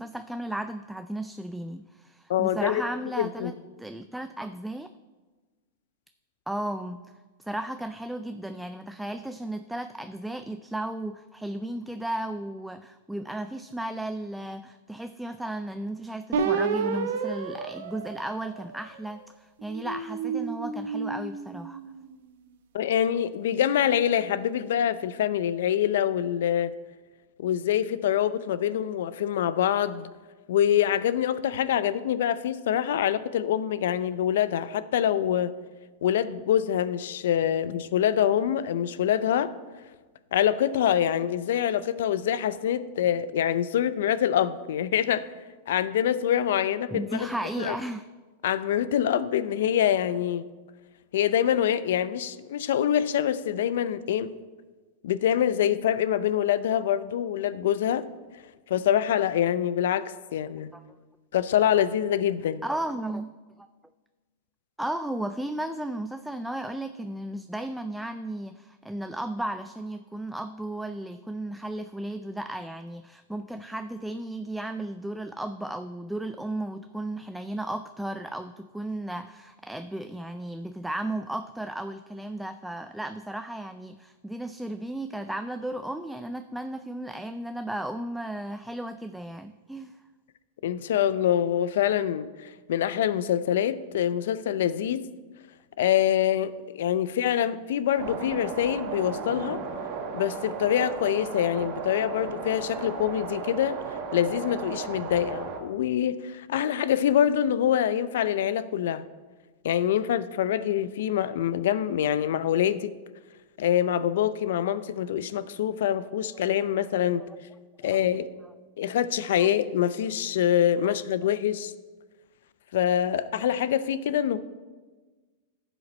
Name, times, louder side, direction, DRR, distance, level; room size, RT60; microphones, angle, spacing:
voice 1, 0.0-4.9 6.5-7.0 7.4-21.8 46.9-48.1 60.7-60.8 62.6-63.3 63.6-63.7 64.8-90.0 117.2-117.4 117.8-118.0 119.4-119.5 120.8-121.0, right 1 dB, 5° right, 9 dB, 0.3 m, -35 dB
voice 2, 2.3-2.8 3.2-3.5 22.7-26.7 27.4-30.1 30.5-35.5 36.0-39.5 40.3-45.3 45.7-47.3 47.6-47.8 48.4-50.5 51.1-54.3 55.0-58.0 58.7-60.7 61.3-62.6 90.6-95.0 95.8-99.6 100.1-103.8 104.1-109.0 109.6-112.9 113.6-117.2 117.8-118.3 118.8-121.7 122.7-124.4, left 10 dB, 75° left, 15 dB, 0.5 m, -25 dB
sound 1, 16.3-19.0 19.6-22.1, right 5 dB, 70° right, 0.9 m, -31 dB
sound 2, 98.0-105.6, right 5 dB, 45° right, 1.6 m, -35 dB
11.5 x 7.0 x 4.3 m, 1.3 s
hypercardioid pair, 125°, 0 cm